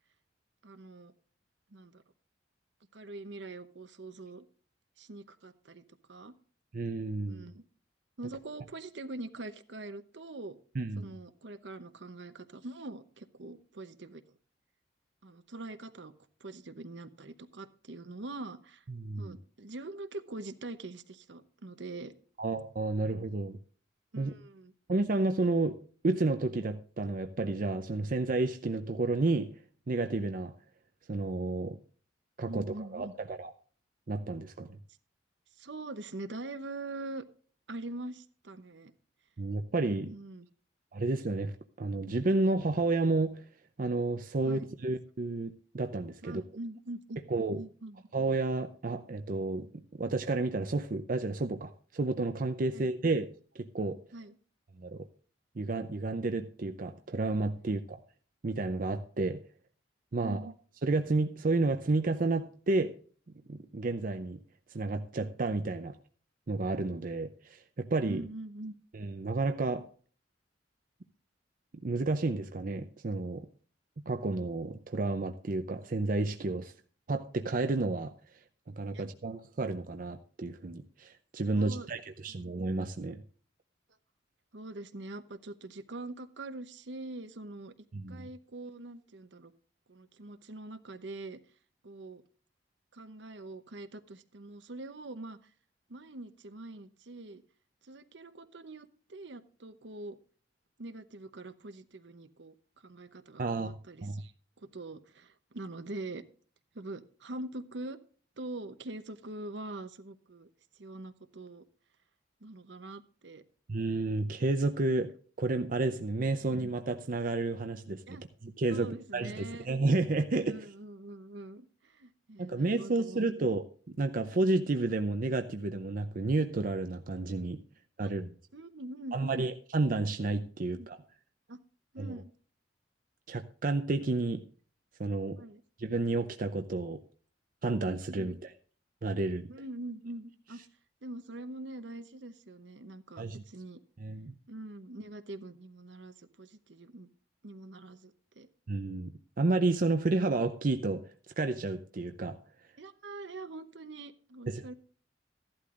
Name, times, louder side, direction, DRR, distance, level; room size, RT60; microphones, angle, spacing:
voice 1, 0.6-1.1 1.7-2.0 2.9-4.4 5.0-5.8 6.1-6.3 7.3-7.6 8.2-10.6 11.0-14.2 15.2-16.1 16.4-18.8 19.2-22.1 24.1-24.7 32.4-33.1 35.6-37.2 37.7-38.9 40.1-40.5 44.4-44.7 46.2-47.2 47.5-48.0 52.7-52.9 54.1-54.4 60.2-60.5 68.0-68.8 78.9-79.1 81.5-81.9 82.3-82.4 84.5-87.7 88.1-89.5 89.9-91.4 91.8-92.2 92.9-95.4 95.9-97.4 97.8-100.2 100.8-104.3 104.6-106.2 106.7-108.0 108.4-110.5 110.8-111.6 112.4-113.4 118.1-118.2 118.7-119.7 120.5-123.2 127.5-127.6 128.0-128.1 128.5-129.5 130.7-130.9 131.5-131.6 131.9-132.3 135.3-135.6 138.1-138.4 139.5-140.6 141.0-143.8 144.5-147.1 147.4-148.5 152.8-154.7, right 2 dB, 70° right, 11 dB, 0.9 m, -44 dB
voice 2, 6.7-7.4 10.8-11.1 18.9-19.4 22.4-23.6 24.2-24.3 24.9-25.8 26.0-29.5 29.9-30.5 31.1-31.8 32.4-33.5 34.1-34.8 39.4-40.1 40.9-43.4 43.8-46.4 47.3-47.6 48.1-53.3 53.6-54.0 54.8-55.0 55.6-58.0 58.4-59.4 60.1-60.4 60.8-62.9 63.5-64.4 64.7-66.0 66.5-68.2 68.9-69.9 71.8-73.5 74.1-76.7 77.1-78.1 78.7-83.2 87.9-88.3 103.4-104.2 113.7-115.1 115.4-118.9 119.1-120.7 122.4-127.6 128.0-128.3 129.1-131.0 132.0-132.2 133.3-134.4 135.0-135.4 135.8-137.0 137.6-138.3 139.0-139.5 143.2-143.4 144.0-144.3 148.7-149.1 149.4-151.0 151.4-152.4 154.5-154.6, right 2 dB, 50° right, 7 dB, 0.6 m, -31 dB
15.0 x 11.5 x 2.5 m, 0.43 s
head